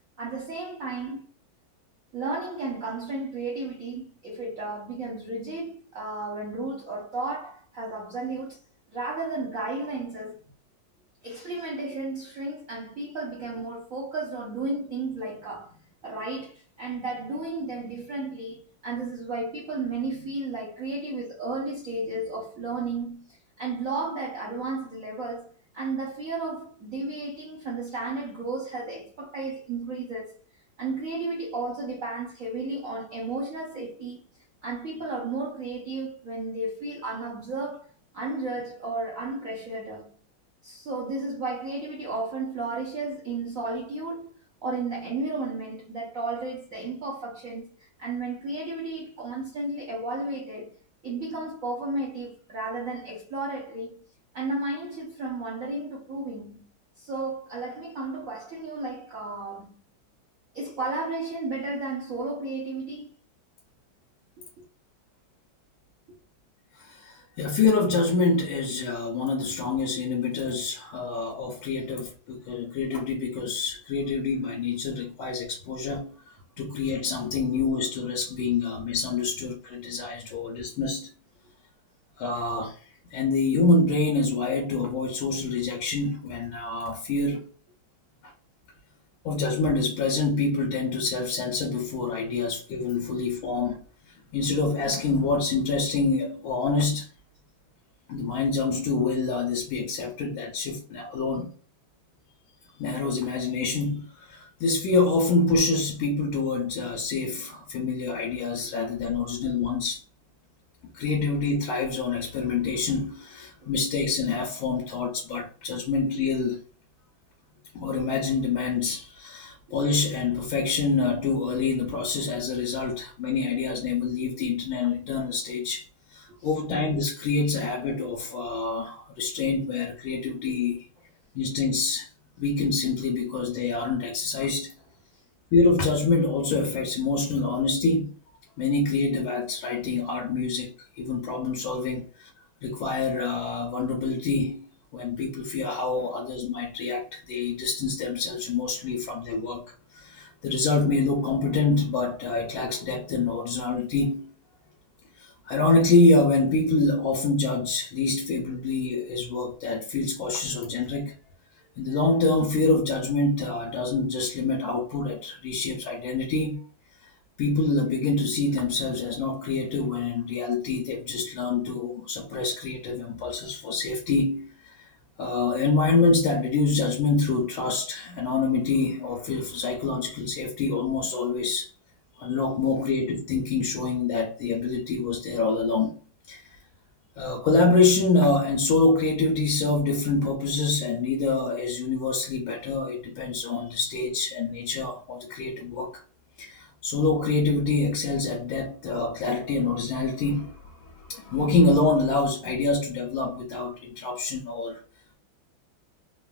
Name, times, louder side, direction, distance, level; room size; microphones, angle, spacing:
voice 1, 0.2-1.2 2.1-8.6 8.9-10.5 11.2-15.8 16.0-23.3 23.6-30.4 30.8-34.2 34.6-37.9 38.1-40.2 40.6-50.7 51.0-54.0 54.3-56.7 57.0-59.8 60.5-63.1 108.6-108.8 113.6-113.7 142.0-142.1 146.0-146.1, right 3 dB, 60° right, 0.9 m, -33 dB
voice 2, 66.8-76.2 76.6-81.1 82.2-82.8 83.1-87.5 88.2-88.3 89.2-93.8 94.3-97.1 98.1-101.5 102.8-110.0 110.9-116.6 117.7-125.8 126.1-130.8 131.3-132.1 132.4-134.7 135.5-138.1 138.6-142.3 142.6-149.6 149.9-154.3 155.2-161.1 161.8-166.6 167.4-174.8 175.2-181.7 182.2-186.0 186.3-186.4 187.2-196.0 196.4-200.6 201.1-204.8, left 3 dB, 85° left, 1.4 m, -26 dB
3.3 x 2.1 x 2.2 m
omnidirectional pair, 2.2 m